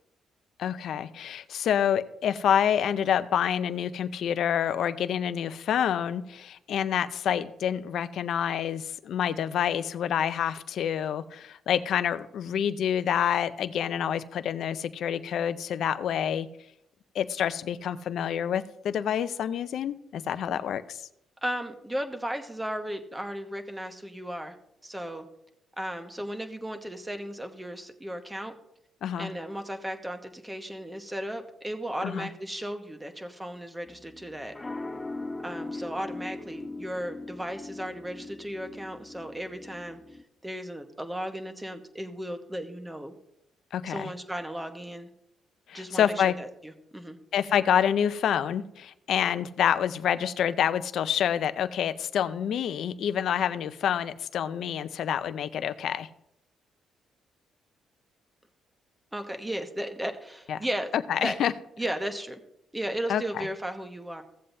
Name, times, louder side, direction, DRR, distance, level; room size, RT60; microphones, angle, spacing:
voice 1, 0.6-16.5 17.1-21.0 29.0-29.3 32.0-32.3 43.7-44.1 45.7-46.3 47.3-56.1 60.5-60.6 61.1-61.5 63.1-63.5, left 9 dB, 70° left, 13 dB, 0.5 m, -27 dB
voice 2, 21.4-24.6 24.8-25.2 25.8-28.5 29.2-34.5 35.4-40.0 40.4-43.1 43.9-45.1 45.7-47.2 59.1-60.9 61.2-61.4 61.8-62.4 62.7-64.2, equal, 10° right, 6 dB, 1.1 m, -35 dB
sound 1, 33.9-40.2, left 2 dB, 20° left, 0.5 m, -40 dB
15.5 x 7.6 x 2.7 m, 0.79 s
cardioid pair, 90°, 0 cm